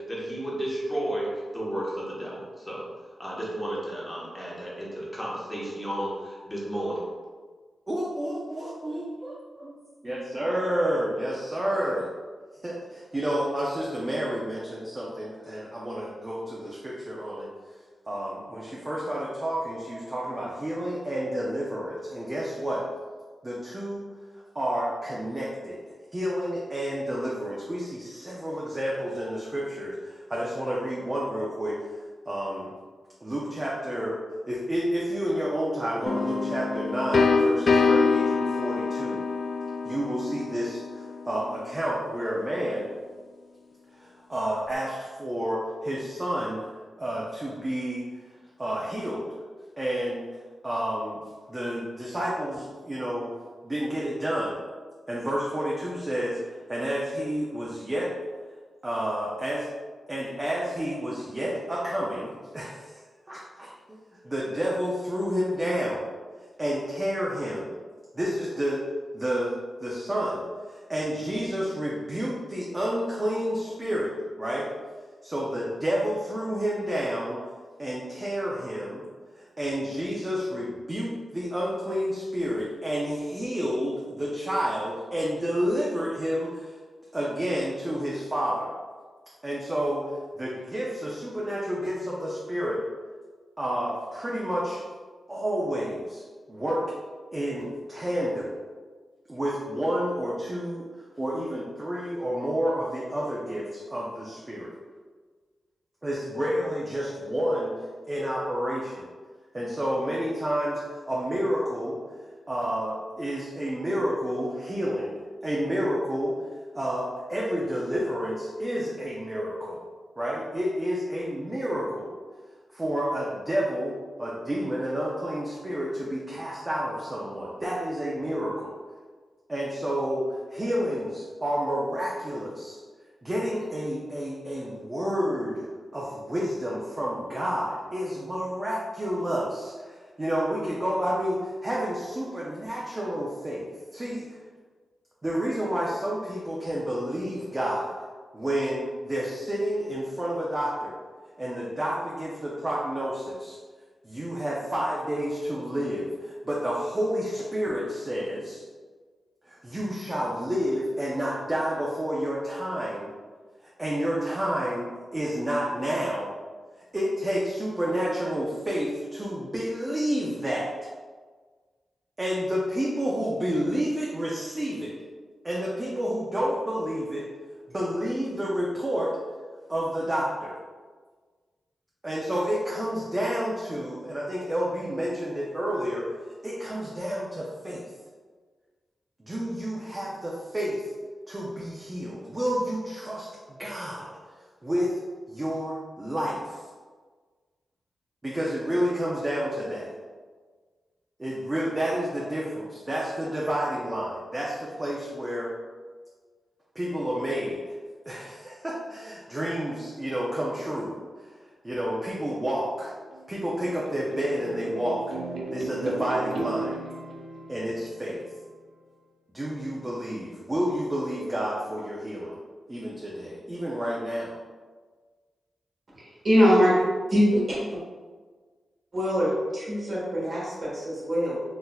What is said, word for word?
that he would destroy the works of the devil. So I uh, just wanted to um, add that into the conversation this morning. Ooh, ooh, ooh, ooh. Yes, sir. Yes, sir. You know, our sister Mary mentioned something, and I want to go to the scripture on it. Um, when she first started talking, she was talking about healing and deliverance. And guess what? The two are connected. Healing and deliverance. We see several examples in the scriptures. I just want to read one real quick. Um, Luke chapter, if, if, if you in your own time go to Luke chapter nine, verses thirty-eight through forty-two, you will see this uh, account where a man uh, asked for his son uh, to be uh, healed. And um, the disciples, you know, didn't get it done. And verse forty-two says, and as he was yet, uh, as and as he was yet a coming, the devil threw him down and tear him. This is the the the son. And Jesus rebuked the unclean spirit, right? So the devil threw him down and tear him. And Jesus rebuked the unclean spirit and healed the child and delivered him again to his father. And so the gifts, the supernatural gifts of the Spirit, uh, pretty much always work in tandem with one or two or even three or more of the other gifts of the Spirit. It's rarely just one in operation. And so many times a miracle uh, is a miracle healing, a miracle. Uh, every deliverance is a miracle, right? It is a miracle for a devil, a demon, an unclean spirit to be cast out of someone. That is a miracle. And so healings are miraculous. Getting a, a, a word of wisdom from God is miraculous. You know, we can go, I mean, having supernatural faith. See, the reason why some people can believe God when they're sitting in front of a doctor and the doctor gives the prognosis, you have five days to live, but the Holy Spirit says, you shall live and not die before your time, and your time is not now. It takes supernatural faith to believe that. And the people who believe it, receive it. And the people who don't believe it, believe the report of the doctor. And so it comes down to, and I think L B mentioned it earlier, it comes down to faith. Do you have the faith to be healed? Will you trust God with your life? Because it really comes down to that. It really, that is the difference. That's the dividing line. That's the place where people are made. Dreams, you know, come true. You know, people walk. People pick up their bed and they walk. It's a dividing line, and it's faith. Do you believe? Will you believe God for your healing, even today, even right now? You know, Mark, well, are two separate aspects as well.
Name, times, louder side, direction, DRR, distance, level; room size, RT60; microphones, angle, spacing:
voice 1, 0.0-2.8 3.2-7.0, right 1 dB, 20° left, -6 dB, 1.1 m, -32 dB
voice 2, 7.9-9.3 10.0-12.1 12.6-17.5 18.1-22.8 23.4-24.1 24.5-25.8 26.1-31.9 32.3-32.7 33.2-34.1 34.5-39.2 39.8-42.9 43.9-46.7 47.0-48.1 48.6-49.3 49.8-50.2 50.6-51.2 51.5-53.3 53.6-54.6 55.1-58.1 58.8-59.7 60.1-63.0 63.3-64.0 64.2-66.1 66.6-67.7 68.1-68.8 69.1-70.4 70.7-74.7 75.2-77.4 77.8-79.0 79.3-86.8 87.1-88.7 89.4-92.8 93.6-94.8 95.3-96.8 97.3-98.5 99.3-100.8 101.2-104.7 106.0-109.1 109.5-112.0 112.5-115.1 115.4-116.3 116.7-119.8 120.2-122.1 122.7-128.7 129.5-132.8 133.2-135.7 135.9-144.3 145.2-147.9 148.3-150.9 151.4-153.6 154.0-158.6 159.4-163.1 163.8-166.3 166.9-170.9 172.2-174.9 175.4-177.3 177.7-179.2 179.7-180.6 182.0-186.1 186.4-187.8 189.3-190.9 191.3-194.1 194.6-195.0 195.3-196.6 198.2-199.9 201.2-205.5 206.7-207.8 208.1-210.9 211.6-212.9 213.3-215.1 215.5-216.8 217.5-218.2 219.3-222.4 222.7-224.4, equal, 25° right, -5 dB, 0.6 m, -30 dB
sound 1, 36.1-41.7, left 4 dB, 55° left, 0.3 m, -25 dB
sound 2, 213.1-218.5, right 2 dB, 70° right, 0.6 m, -36 dB
voice 3, 226.2-227.6 228.9-231.4, equal, 50° right, -6 dB, 1.2 m, -23 dB
4.0 x 2.6 x 2.3 m, 1.5 s
cardioid pair, 70°, 0 cm